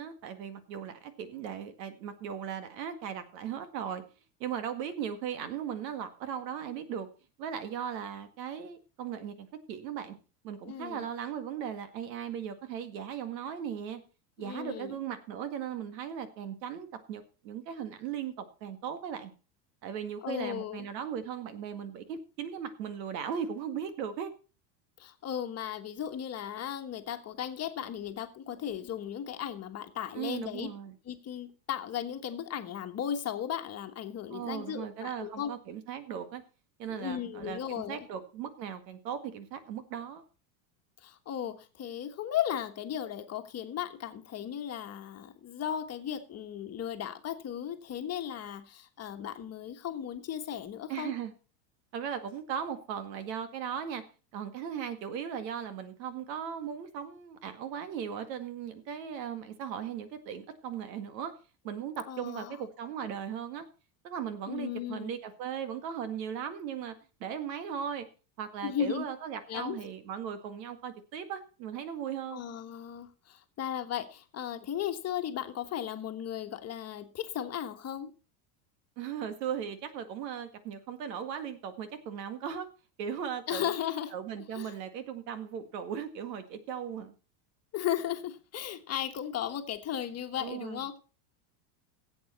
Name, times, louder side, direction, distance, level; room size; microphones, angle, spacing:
voice 1, 0.0-4.0 4.4-7.1 7.4-10.2 10.4-14.0 14.4-19.3 19.8-24.3 30.1-31.0 34.3-36.4 36.8-40.2 50.9-51.3 51.9-54.0 54.3-61.3 61.6-63.7 64.0-66.9 67.2-68.1 68.4-72.5 79.0-82.7 83.0-83.7 84.1-87.1 90.4-90.8, right 8 dB, 80° right, 2.0 m, -37 dB
voice 2, 10.6-11.1 14.4-15.0 20.2-20.9 25.0-30.7 31.0-35.5 36.9-38.0 41.0-51.1 62.1-62.6 64.5-65.1 68.6-69.1 69.5-69.8 72.3-78.1 83.5-84.1 84.5-84.7 87.7-91.0, left 10 dB, 30° left, 1.3 m, -36 dB
16.0 x 8.0 x 4.4 m
supercardioid pair, 130°, 49 cm